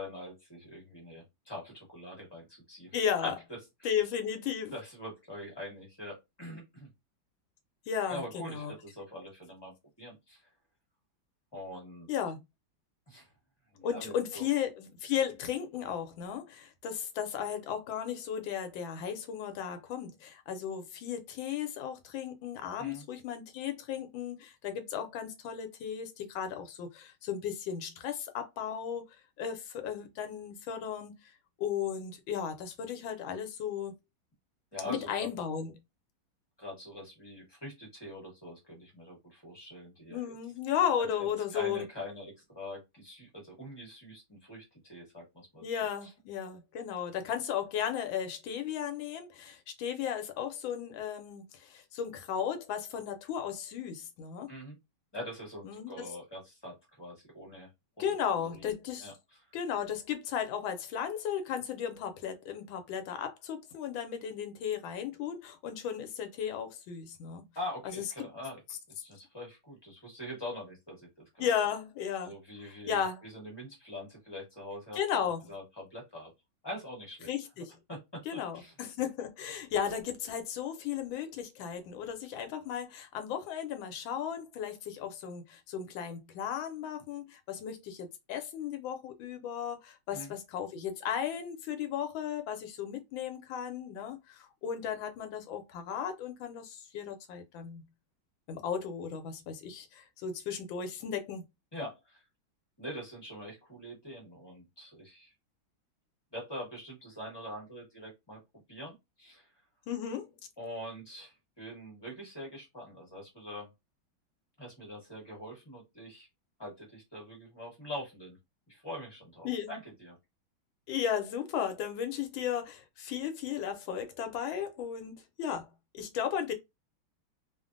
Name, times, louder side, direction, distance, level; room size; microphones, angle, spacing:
voice 1, 0.0-3.0 3.2-3.9 4.7-6.9 8.1-10.5 11.5-12.1 13.1-13.3 13.7-14.5 22.8-23.0 34.7-35.3 36.6-40.3 41.0-46.1 54.5-54.8 55.1-57.7 58.0-58.7 59.0-59.1 67.5-68.6 69.0-71.5 72.2-76.3 76.6-77.3 77.9-78.7 90.1-90.4 101.7-102.2 102.8-105.3 106.3-108.4 108.7-109.5 110.6-113.7 114.6-116.3 116.6-118.4 118.7-120.2, left 1 dB, 20° left, 0.7 m, -44 dB
voice 2, 2.9-3.3 3.8-4.7 7.9-8.7 12.1-12.4 13.8-29.0 29.4-31.1 31.6-33.9 34.9-35.7 40.1-41.8 45.6-54.5 55.6-55.9 58.0-59.1 59.5-67.4 67.9-68.0 71.4-72.3 72.6-73.2 75.0-75.4 77.3-77.8 78.3-97.8 98.5-101.4 109.9-110.3 119.4-119.7 120.9-125.7 125.9-126.5, left 8 dB, 75° left, 1.4 m, -35 dB
3.3 x 2.1 x 2.5 m
omnidirectional pair, 2.2 m